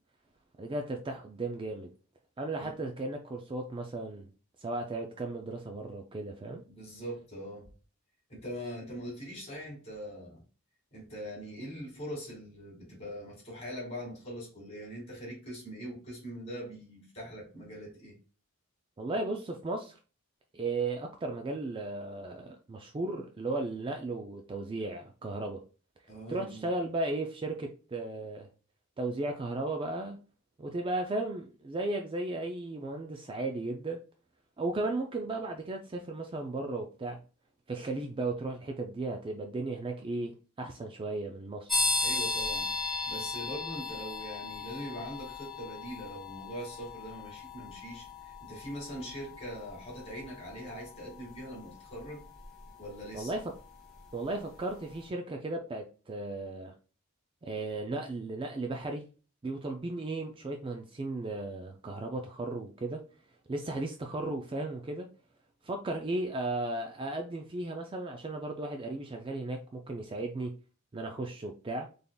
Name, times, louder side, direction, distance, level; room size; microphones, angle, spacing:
voice 1, 0.6-1.9 2.4-4.3 4.6-6.6 19.0-20.0 20.5-25.6 26.3-28.5 29.0-30.2 30.6-34.0 34.6-37.2 37.7-41.8 53.1-53.4 54.1-56.7 57.4-59.1 59.4-63.0 63.5-65.1 65.6-70.5 70.9-71.9, right 2 dB, 25° right, 0.3 m, -35 dB
voice 2, 6.7-7.7 8.3-10.4 10.9-18.2 26.1-26.7 42.0-42.8 43.1-52.2 52.8-53.4, equal, 25° left, 2.0 m, -42 dB
sound 1, 41.7-54.2, left 3 dB, ahead, 1.5 m, -37 dB
3.8 x 3.4 x 2.2 m
head